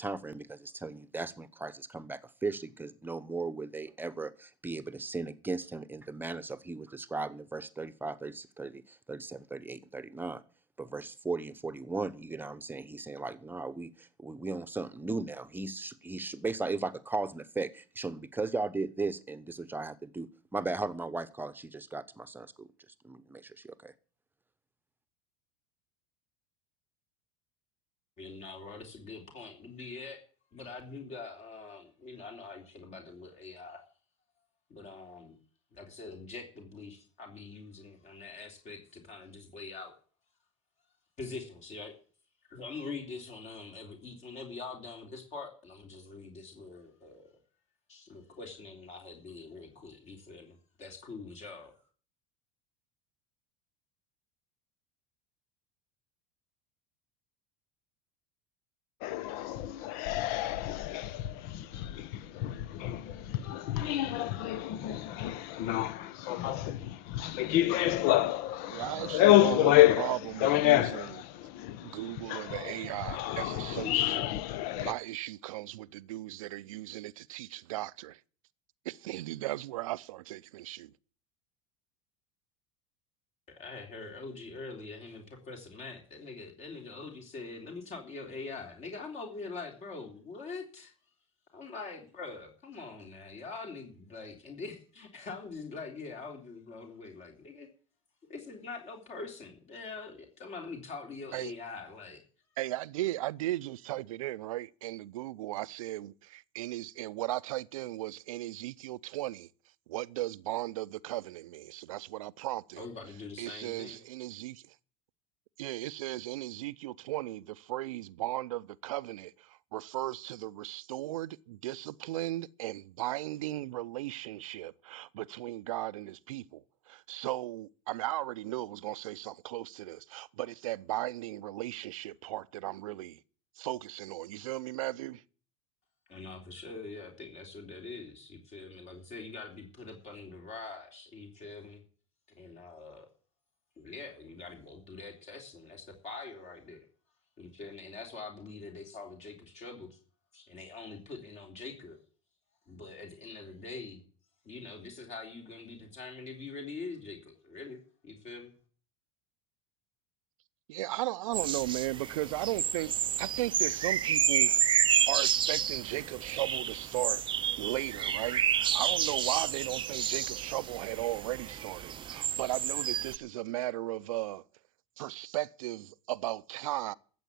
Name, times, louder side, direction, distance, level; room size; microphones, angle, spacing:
voice 1, 0.0-10.4 10.8-22.7 23.0-23.9, right 3 dB, 10° right, 1.0 m, -37 dB
voice 2, 28.2-30.2 30.5-33.8 34.7-35.4 35.7-39.9 41.2-41.9 42.5-47.4 47.9-51.7 83.5-90.9 91.5-97.7 98.3-102.2 112.7-114.0 136.1-141.8 142.3-143.1 143.8-146.9 147.4-150.0 150.3-152.0 152.7-154.0 154.4-157.8 158.0-158.5, left 4 dB, 40° left, 3.7 m, -44 dB
sound 1, 59.0-74.9, left 14 dB, 60° left, 0.9 m, -28 dB
voice 3, 68.7-71.2 71.8-74.3 74.8-78.2 78.9-80.9 101.3-101.5 102.6-109.5 109.9-112.8 113.4-114.6 115.6-133.2 133.6-135.2 160.7-162.9 163.2-164.8 165.1-167.2 167.6-174.4 175.0-176.9, right 16 dB, 85° right, 0.6 m, -36 dB
sound 2, 161.3-173.2, right 9 dB, 30° right, 0.5 m, -30 dB
13.5 x 7.8 x 8.4 m
supercardioid pair, 105°, 17 cm